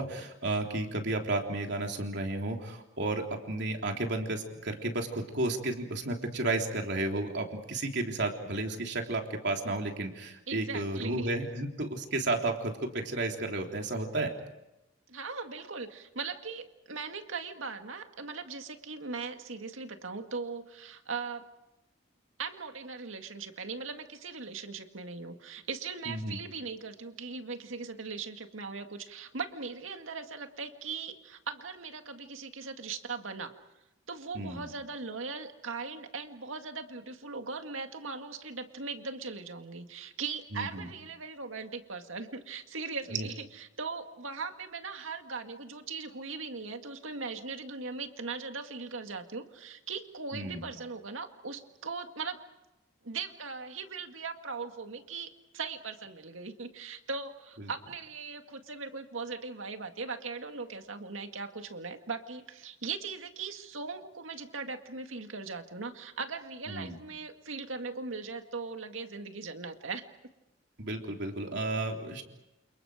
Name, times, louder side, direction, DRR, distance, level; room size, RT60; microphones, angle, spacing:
voice 1, 0.0-14.3 26.1-26.4 34.3-34.7 40.5-40.9 43.1-43.3 50.3-50.7 57.6-57.7 66.7-67.0 70.8-72.2, right 2 dB, 60° right, 2 dB, 3.4 m, -32 dB
voice 2, 10.5-11.3 15.1-21.5 22.4-33.5 34.1-52.4 53.0-70.1, right 4 dB, 90° right, 6 dB, 2.0 m, -39 dB
28.5 x 28.5 x 5.1 m, 0.92 s
head